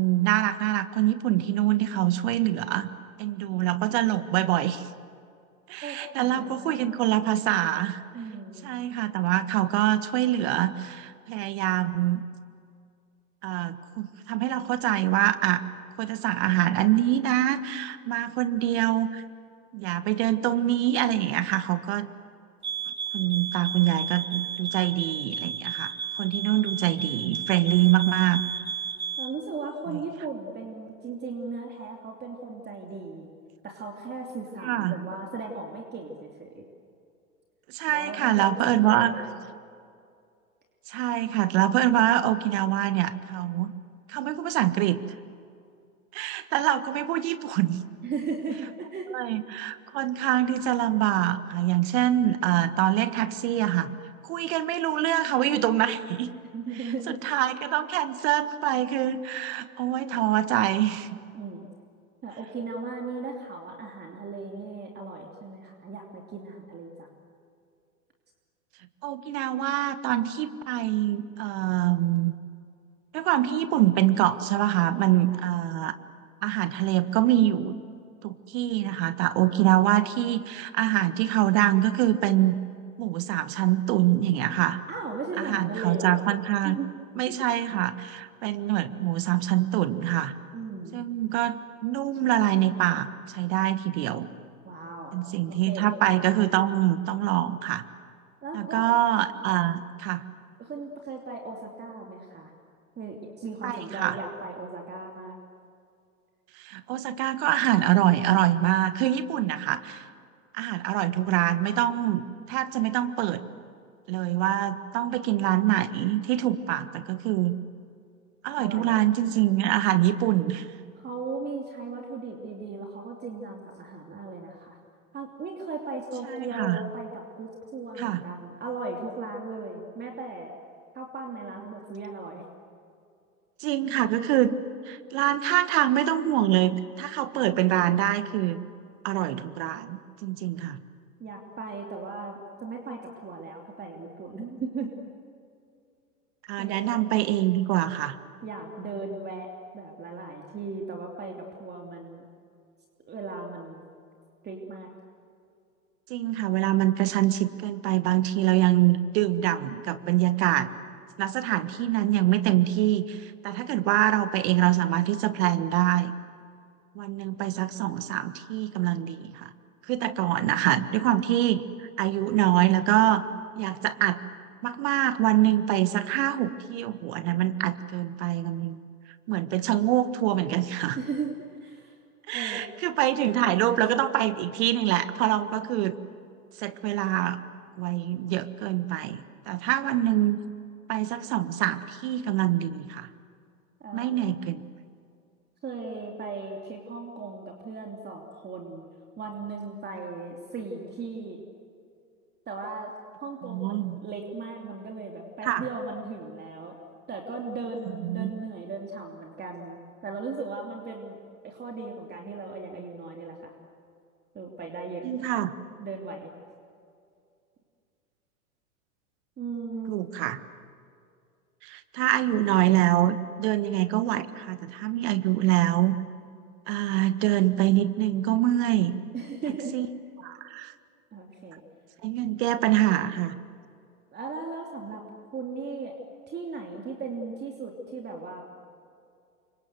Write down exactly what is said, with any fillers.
อืมน่ารักๆคนญี่ปุ่นที่นู่นที่เขาช่วยเหลือเอ็นดูแล้วก็จะหลงบ่อยๆ โอ้โแล้วเราก็คุฮยกันคนละภาษาอืใช่มค่ะแต่ว่าเขาก็ช่วยเหลือพยายามเอ่อคุทำให้เราเข้าใจว่าอะควรจะสั่งอาหารอันนี้นะมาคนเดียวอย่าไปเดินตรงนี้อะไรอย่างเงี้ยค่ะเขาก็คุณตาคุณยายก็ดูใจดีอะไรอย่างเงี้ยค่ะคนที่นู่นดูใจดี friendly มากเรารู้สึกว่าคๆเลยนญี่ปุ่นค่ะเป็นจริงๆเนื้อแท้เขาเป็นคนใจดีแต่เขาแค่สื่อสารค่ะแบบว่าแสดงออกไม่เก่งเฉยๆแต่ใช่ว่าค่ะแล้วเผอิเขาใจญว่า ใช่ค่ะแล้วเผอิญว่าโอกินาวาเนี่ยเขาเขาไม่พูดภาษาอังกฤษแล้วเราก็ไม่พูดญี่ปุ่นมันก็เลยค่อนข้างที่จะลำบากค่ะอย่างเช่นเอ่อตอนเรียกแท็กซี่อะค่ะคุยกันไม่รู้เรื่องค่ะว่าอยู่ตรงไหนสุดท้ายก็ต้องแคนเซิลไปคือโอ๊ยท้อใจอืมแต่โอกินาวานี่ได้ข่าวว่าอาหารทะเลนี่อร่อยใช่ไหมคะอยากไปกินอาหารทะเลจังโอกินาวาตอนที่ไปเอ่อด้วยความที่ญี่ปุ่นเป็นเกาะใช่เปล่าคะมันเอ่ออาหารทะเลก็มีอยู่ทุกที่นะคะแต่โอกินาวาที่อาหารที่เขาดังก็คือเป็นหมูสามชั้นตุ๋นอย่างเงี้ยค่ะอ้าวไม่ใช่อาหารอาหารทะเลเขาจะเหรอคะค่อนข้างไม่ใช่ค่ะเป็นเหมือนหมูสามชั้นตุ๋นค่ะอืมซึ่งก็นุ่มละลายในปากใช้ได้ทีเดียวว้าวเป็นสิ่งโอเคที่ถ้าไปก็คือต้องต้องลองค่ะแล้วก็แล้วแล้วเอ่อค่ะคุณเคยไปโอซาก้าไหมคะคือมีคไปวามสนใจค่ะ อยากไปโอซาก้ามากโอซาก้าก็อาหารอร่อยอร่อยมากคือญี่ปุ่นนะคะอาหารอร่อยทุกร้านไม่ต้องแทบจะไม่ต้องเปิดเลยว่าต้องไปกินร้านไหนที่ถูกปากแต่ก็คืออร่อยทุกอร่อยหมด ร้านจริงๆอาหารญี่ปุ่นเขามีใช้วัตถุดิบดีๆ แล้วเขาก็จริงจังกับอาหารมากเลยนะคะทั้งนี่เคยไปโตใช่เกียวค่ะไปกับกรุ๊ปทัวร์เหมือนกัน ค่ะอร่อยทุกร้านเลย แม้แต่ข้าวปั้นในร้านสะดวกซื้อยังอร่อยจริงค่ะก็คือร้านข้างทางไม่ต้องห่วงเลยถ้าเขาเปิดเป็นร้านได้คืออร่อยทุกร้านจริงๆค่ะอยากไปแต่ว่าจะไม่ไปกับทัวร์แล้วถ้าไปญี่ปุ่น อ่า อยากแนะนำไปเองดีกว่าค่ะอยากเดินแวะแบบหลายๆที่แต่ว่าไปกับทัวร์มันเวลามันสตริกมาก จริงค่ะเวลามันกระชั้นชิดเกินไปบางทีเรายังดื่มด่ำกับบรรยากาศณสถานที่นั้นยังไม่เต็มที่แต่ถ้าเกิดว่าเราไปเองเราสามารถที่จะแพลนได้วันหนึ่งไปสักสองสามที่กำลังดีค่ะคือแต่ก่อนนะคะด้วยความที่อายุน้อยแล้วก็อยากจะอัดมากๆวันหนึ่งไปสักห้าหกที่โอ้โหอันนั้นมันอัดเกินไปมันเหมือนเป็นชะโงกทัวร์เหมือนกันค่ะ เออ คือไปถึงถ่ายรูปแล้วก็ต้องไปอีกที่หนึ่งแหละเพราะเราก็คือเซตเวลาไว้เยอะเกินไปแต่ถ้าวันหนึ่งไปสักสองถึงสามที่กำลังดีค่ะไม่เหนื่อยเกินไปเคยไปทริปฮ่องกงกับเพื่อนสองคนวันหนึ่งไปสี่ที่แต่ว่าฮ่องกอ๋งมันอเล็กมากมันก็เลยแบบแป๊บเดียวค่ะมันถึงแล้วแต่ก็เดินอืเดินเหมนื่อยเดินฉ่ำเหมือนกันแต่เรารู้สึกว่ามันเป็นไอ้ข้อดีของการที่เรายังอายุน้อยนี่แหละค่ะเออไปได้เยอะจริงค่ะเดินไหวอืมถูกค่ะถ้าอายุน้อยแล้วเดินยังไงก็ไหวค่ะแต่ถ้ามีอายุแล้วอ่าเดินไปนิดนึงก็เมื่อยแท็กซี่โอเค ใช้เงินแก้ปัญหาค่ะ แล้วแล้วแล้วสำหรับคุณนี่ที่ไหนที่เป็นที่สุดที่แบบว่า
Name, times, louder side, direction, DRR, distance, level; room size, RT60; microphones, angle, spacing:
voice 1, 0.0-2.9 3.2-4.9 5.7-8.0 8.6-12.2 13.4-15.6 16.0-19.2 19.7-22.1 23.1-28.4 29.9-30.0 34.6-34.9 37.7-39.1 40.9-43.7 44.1-45.0 46.1-47.8 49.1-53.9 54.2-56.3 57.1-61.2 69.0-72.3 73.1-76.0 76.4-77.7 78.2-82.5 83.0-84.8 85.4-86.8 87.2-90.3 90.9-94.3 95.1-97.8 98.5-100.3 103.6-104.2 106.6-110.0 110.5-113.4 114.1-117.6 118.4-120.6 126.3-126.8 128.0-128.2 133.6-134.5 134.9-138.6 139.0-140.8 146.5-148.2 156.1-160.7 161.2-166.1 166.9-169.5 169.9-171.6 172.0-173.2 173.6-174.2 174.6-178.8 179.3-181.0 182.3-186.0 186.6-187.4 187.8-190.4 190.9-193.1 193.9-194.6 203.4-204.0 205.4-205.7 208.0-208.3 215.0-215.5 219.9-220.4 221.6-226.0 226.7-229.0 229.7-229.9 230.2-230.7 232.0-233.4, right 14 dB, 50° right, 12 dB, 1.7 m, -25 dB
voice 2, 5.8-7.1 8.1-8.7 29.2-33.3 33.6-36.6 37.9-39.3 48.0-49.1 56.5-57.1 61.3-61.7 62.2-67.1 75.3-75.4 84.9-86.3 86.6-86.9 87.3-87.4 90.5-91.0 94.6-95.2 95.5-95.9 98.4-98.8 100.6-102.5 103.0-105.4 118.6-119.0 121.0-124.8 125.1-130.5 130.9-132.4 141.2-144.9 146.6-146.8 148.4-149.5 149.7-152.2 153.1-153.8 154.4-154.9 167.2-167.3 181.0-181.3 181.6-182.0 182.3-182.7 193.8-194.1 195.6-198.9 199.2-201.4 202.5-202.9 203.2-206.8 207.1-211.2 211.4-213.5 214.3-215.1 215.8-216.3 219.4-220.0 229.1-229.8 231.1-231.6 234.1-235.0 235.3-235.9 236.3-238.4, right 4 dB, 25° right, 2 dB, 3.0 m, -37 dB
sound 1, 22.6-29.4, right 8 dB, 90° right, 1.2 m, -33 dB
29.5 x 25.0 x 8.0 m, 2.4 s
hypercardioid pair, 105°, 43 cm